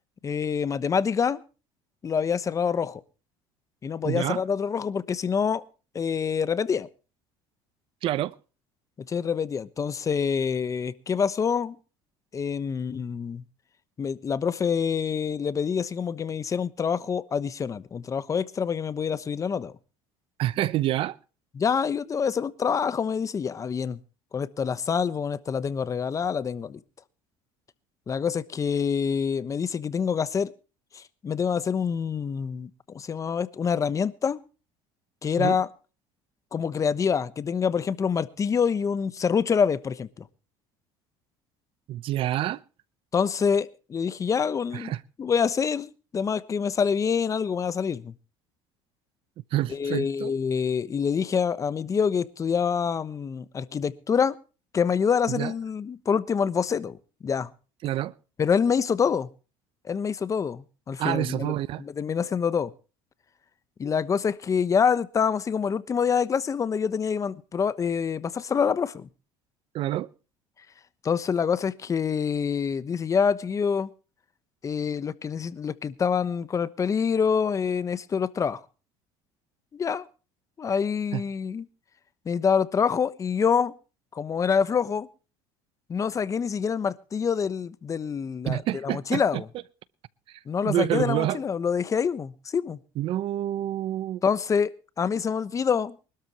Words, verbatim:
Eh, matemática lo había cerrado rojo. Y no podía ¿Ya? cerrar otro rojo porque si no, eh, repetía. Claro. ¿Cachai? Repetía. Entonces, ¿qué pasó? Eh, me, la profe le pedí así como que me hiciera un trabajo adicional, un trabajo extra para que me pudiera subir la nota. ¿Ya? Ya, yo te voy a hacer un trabajo, me dice, ya, bien. Con esto la salvo, con esto la tengo regalada, la tengo lista. La cosa es que me dice que tengo que hacer, me tengo que hacer un, ¿cómo se llamaba esto? Una herramienta que era ¿Mm? como creativa, que tenga, por ejemplo, un martillo y un serrucho a la vez, por ejemplo. ¿Ya? Entonces, yo dije, ya, con, lo voy a hacer, además que me sale bien, algo me va a salir. Perfecto. Eh, y le dije a, a mi tío que estudiaba um, arquitectura, que me ayudara a hacer, el, por último, el boceto, ya. Claro. Pero él me hizo todo, él me hizo todo, al final, ah, hizo me, todo, ya. me terminó haciendo todo. Y la cosa es que ya estábamos así como el último día de clases donde yo tenía que pro, eh, pasárselo a la profe. Claro. Entonces la cosa es que dice, ya, chiquillos, eh, los, que los que estaban con el peligro, eh, necesito los trabajos. Ya, ahí necesitaba los trabajos y yo, como era de flojo, no saqué ni siquiera el martillo del, del, la, de la mochila. Bo. No lo saqué de, de la mochila, lo dejé ahí. Bo. Sí, bo. No. Entonces, a mí se me olvidó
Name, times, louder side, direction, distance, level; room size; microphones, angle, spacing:
voice 1, 0.2-1.4 2.0-3.0 3.8-5.6 5.9-6.9 9.1-11.8 12.3-13.4 14.0-19.7 21.5-24.0 24.3-26.8 28.1-30.5 30.9-34.4 35.2-35.7 36.5-40.3 43.1-44.9 45.2-48.1 49.7-54.4 54.7-57.0 57.2-57.5 58.4-59.3 59.9-61.5 61.8-62.7 63.8-69.1 71.0-73.9 74.6-78.6 79.7-80.1 80.6-81.6 82.3-83.7 84.1-85.1 85.9-89.4 90.5-92.8 94.2-94.7 95.0-95.9, left 6 dB, 30° left, 1.1 m, -26 dB
voice 2, 4.0-4.4 8.0-8.3 20.4-21.2 35.4-35.6 41.9-42.6 44.7-45.0 49.5-50.3 55.3-55.5 57.8-58.1 61.0-61.8 69.7-70.1 81.1-81.2 88.4-89.4 90.6-91.4 93.0-94.2, right 14 dB, 55° right, 0.8 m, -27 dB
24.0 x 13.0 x 3.0 m
supercardioid pair, 105°, 11 cm